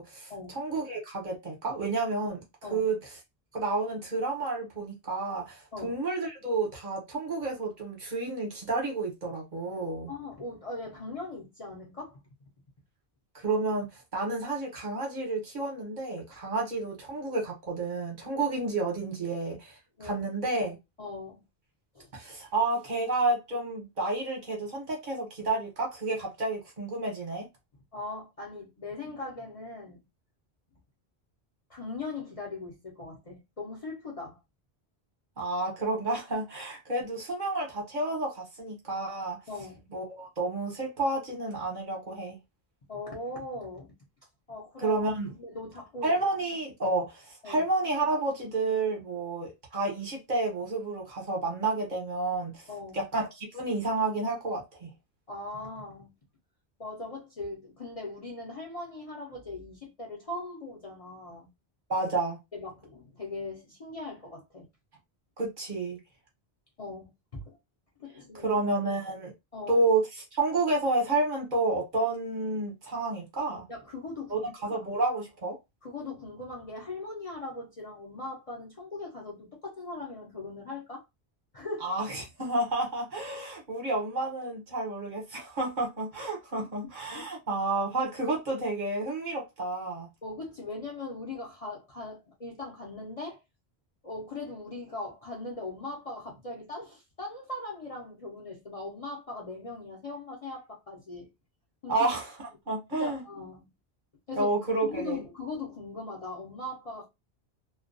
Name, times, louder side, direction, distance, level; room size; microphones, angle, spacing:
voice 1, 0.0-2.4 2.7-3.0 3.5-10.1 13.3-20.8 22.1-27.5 35.4-39.4 39.9-42.4 44.8-45.3 46.0-52.7 52.9-54.9 61.9-62.4 65.4-66.0 68.4-69.3 69.7-73.6 74.3-75.5 81.8-90.1 101.9-102.3 102.7-103.2 104.4-105.2, right 2 dB, 50° right, 0.9 m, -30 dB
voice 2, 10.1-12.2 20.0-20.2 21.0-21.4 21.9-22.1 27.9-30.0 31.7-34.4 39.5-39.9 42.9-43.9 44.5-45.0 45.4-46.1 47.4-47.6 52.7-53.0 55.3-56.1 56.8-61.5 62.5-64.7 66.8-67.6 68.0-68.5 69.5-69.8 73.7-74.9 75.8-81.0 81.5-81.9 87.1-87.3 90.2-93.4 94.0-101.3 101.8-102.0 102.7-103.7 104.3-104.5 104.8-107.1, left 2 dB, 45° left, 0.5 m, -40 dB
2.2 x 2.2 x 2.5 m
omnidirectional pair, 1.1 m